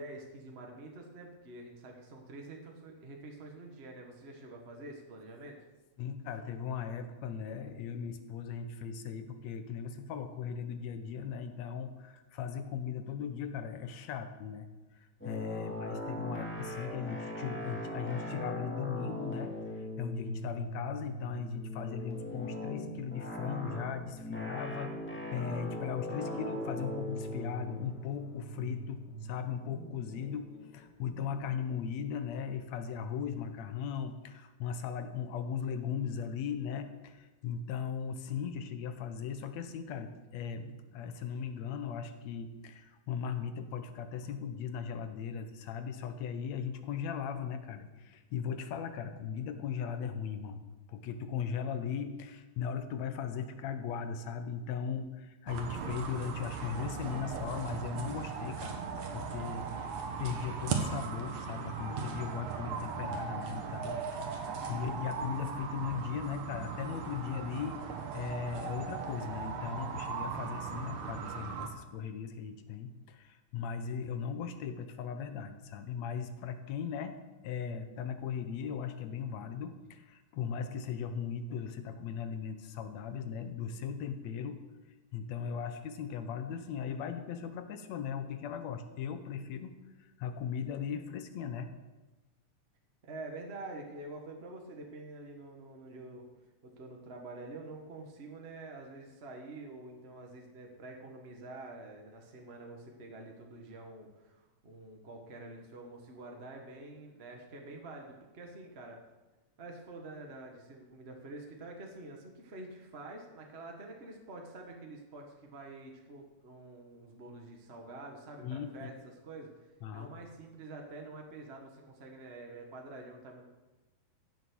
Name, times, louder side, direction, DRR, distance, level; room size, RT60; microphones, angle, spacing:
voice 1, 0.0-5.6 93.0-96.3 96.6-109.0 109.6-118.9 119.2-123.4, right 2 dB, 40° right, 1 dB, 0.9 m, -47 dB
voice 2, 6.0-50.6 50.9-58.8 59.1-67.8 68.1-84.6 85.1-91.7 118.4-118.9 119.8-120.1, left 7 dB, 70° left, 9 dB, 2.1 m, -38 dB
sound 1, 15.2-31.7, left 1 dB, 5° left, 1.2 m, -40 dB
sound 2, 55.5-71.7, right 6 dB, 75° right, 2.7 m, -38 dB
15.5 x 7.0 x 6.2 m, 1.2 s
omnidirectional pair, 3.4 m